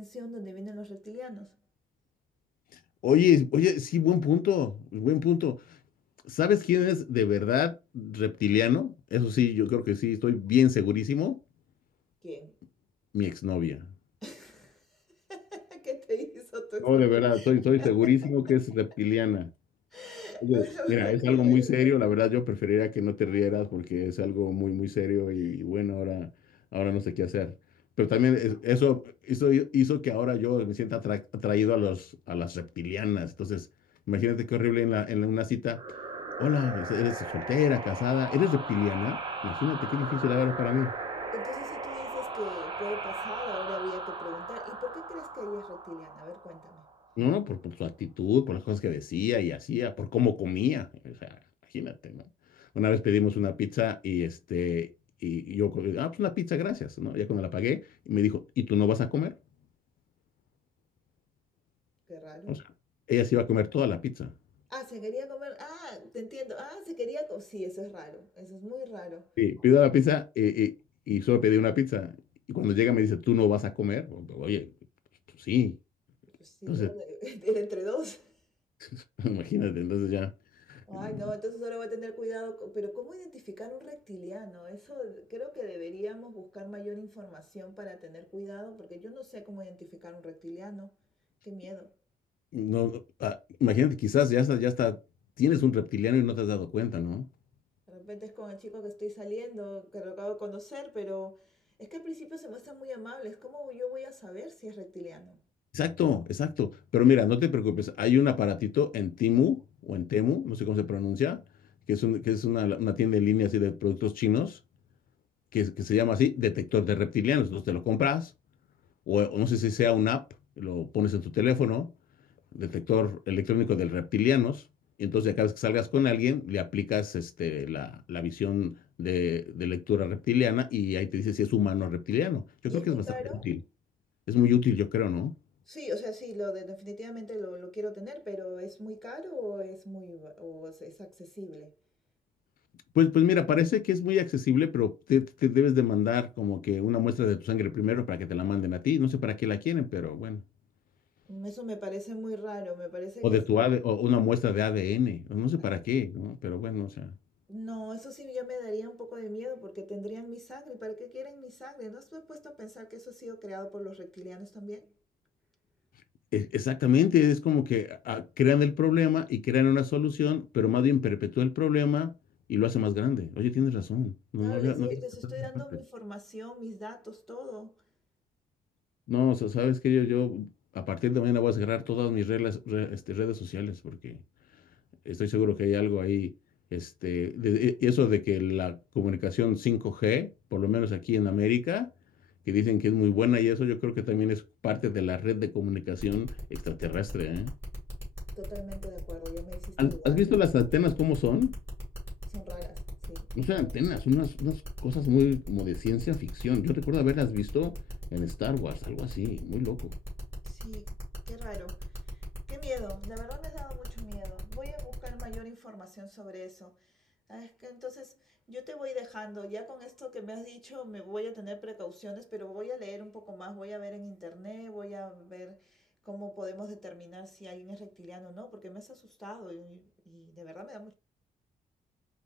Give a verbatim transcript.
donde vienen los reptilianos. Oye, oye, sí, buen punto, buen punto. ¿Sabes quién es de verdad reptiliano? Eso sí, yo creo que sí, estoy bien segurísimo. ¿Quién? Mi exnovia. ¿Qué te hizo tu exnovia? No, de verdad, estoy, estoy segurísimo que es reptiliana. Oye, mira, es algo muy serio, la verdad yo preferiría que no te rieras porque es algo muy, muy serio y bueno, ahora, ahora no sé qué hacer. Pero también es- eso hizo, hizo que ahora yo me sienta atra- atraído a los, a las reptilianas. Entonces, imagínate qué horrible en la, en una cita. Hola, eres soltera, casada, ¿eres reptiliana? Imagínate qué difícil ahora para mí. Entonces, si tú dices que puede pasar, ahora voy a te preguntar, ¿y por qué crees que ella es reptiliana? A ver, cuéntame. No, no, por, por su actitud, por las cosas que decía y hacía, por cómo comía. O sea, imagínate, ¿no? Una vez pedimos una pizza y este, y, y yo, ah, pues una pizza, gracias, ¿no? Ya cuando la pagué, y me dijo, ¿y tú no vas a comer? Qué O raro. sea, ella se iba a comer toda la pizza. Ah, se quería comer. Ah, te entiendo. Ah, se quería. co- Sí, eso es raro. Eso es muy raro. Sí, pido la pizza eh, eh, y solo pedí una pizza. Y cuando llega me dice, ¿tú no vas a comer? Oye, pues sí. Pues sí, ¿no? Entonces, Era entre dos. imagínate, entonces ya. Ay, no, entonces ahora voy a tener cuidado. co- Pero ¿cómo identificar un reptiliano? Eso creo que deberíamos buscar mayor información para tener cuidado, porque yo no sé cómo identificar un reptiliano. Qué miedo. No, ah, imagínate, quizás ya está, ya está, tienes un reptiliano y no te has dado cuenta, ¿no? De repente es con el chico que estoy saliendo, que lo acabo de conocer, pero es que al principio se muestran muy amables. ¿Cómo yo voy a saber si es reptiliano? Exacto, exacto. Pero mira, no te preocupes, hay un aparatito en Temu o en Temu, no sé cómo se pronuncia, que es, un- que es una, una tienda en línea así de productos chinos, que, que se llama así, detector de reptilianos. Entonces te lo compras, o, o no sé si sea una app, lo pones en tu teléfono, detector electrónico de reptilianos, y entonces cada vez que salgas con alguien, le aplicas este, la, la visión de, de lectura reptiliana y ahí te dice si es humano o reptiliano. Yo ¿Y creo es que es muy bastante caro? útil. Es muy útil, yo creo, ¿no? Sí, o sea, sí, lo de, definitivamente lo, lo quiero tener, pero ¿es muy caro o es muy ba- o es, es accesible? Pues, pues mira, parece que es muy accesible, pero te, te debes de mandar como que una muestra de tu sangre primero para que te la manden a ti. No sé para qué la quieren, pero bueno. Mm, Eso me parece muy raro, me parece O que de tu sí. A D, o una muestra de A D N. No sé para qué, ¿no? Pero bueno, o sea. No, eso sí ya me daría un poco de miedo porque tendrían mi sangre. ¿Para qué quieren mi sangre? ¿No has puesto a pensar que eso ha sido creado por los reptilianos también? E- Exactamente, es como que ah, crean el problema y crean una solución, pero más bien perpetúa el problema y lo hace más grande. Oye, tienes razón. No, no Claro, había, les, no doy- había les pensado estoy esa dando mi parte. información, mis datos, todo. No, o sea, sabes que yo, yo a partir de mañana voy a cerrar todas mis reglas, re- este, redes sociales porque estoy seguro que hay algo ahí. Este, de- de- eso de que la comunicación cinco G, por lo menos aquí en América, que dicen que es muy buena y eso yo creo que también es parte de la red de comunicación extraterrestre, ¿eh? Totalmente de acuerdo, ya me hiciste ¿Has has dudar. visto las antenas cómo son? Son raras, sí. No son antenas, son unas, unas cosas muy como de ciencia ficción. Yo recuerdo haberlas visto en Star Wars, algo así, muy loco. Sí, qué raro. Qué miedo, la verdad me has dado mucho miedo. Voy a buscar mayor información sobre eso. Ah, es que entonces yo te voy dejando, ya con esto que me has dicho me voy a tener precauciones, pero voy a leer un poco más, voy a ver en internet, voy a ver cómo podemos determinar si alguien es reptiliano o no, porque me has asustado y, y de verdad me da mucho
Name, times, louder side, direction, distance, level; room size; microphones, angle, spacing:
voice 1, 0.0-1.6 12.2-12.5 14.2-14.9 15.3-17.0 17.3-17.5 17.8-17.9 19.9-21.7 25.4-25.5 41.3-46.8 62.1-62.6 64.7-69.3 76.4-78.3 80.9-90.9 91.4-91.9 97.9-101.5 101.8-105.4 132.7-133.5 135.7-141.8 151.3-153.7 157.5-164.9 174.4-177.7 198.4-200.2 202.3-202.8 203.1-203.7 210.4-210.9 211.3-211.8 212.5-216.7 217.3-230.9, left 1 dB, ahead, 1.1 m, -40 dB
voice 2, 3.0-5.6 6.3-11.4 13.1-13.9 16.8-19.5 20.4-26.3 26.7-27.5 28.0-33.7 34.1-35.8 36.4-40.9 47.2-51.3 51.7-52.2 52.8-54.9 55.2-59.3 62.5-62.6 63.1-64.3 69.4-70.7 71.1-72.2 72.5-74.7 75.5-75.8 76.7-76.9 78.8-80.3 80.7-81.2 92.5-95.0 95.4-97.3 105.7-111.4 111.9-114.6 115.5-118.3 119.1-120.2 120.6-121.9 122.5-124.6 125.0-133.0 133.4-133.6 134.3-135.3 143.0-150.4 153.2-157.1 166.3-172.2 172.5-174.9 179.1-180.5 180.7-184.2 185.1-186.3 186.7-191.9 192.5-197.5 199.8-201.5 203.4-207.7 208.1-209.9, left 9 dB, 70° left, 0.4 m, -27 dB
sound 1, 35.7-47.1, right 3 dB, 30° right, 0.6 m, -37 dB
sound 2, 196.0-215.4, left 1 dB, 15° right, 2.6 m, -40 dB
5.2 x 2.1 x 3.5 m
cardioid pair, 125°, 15 cm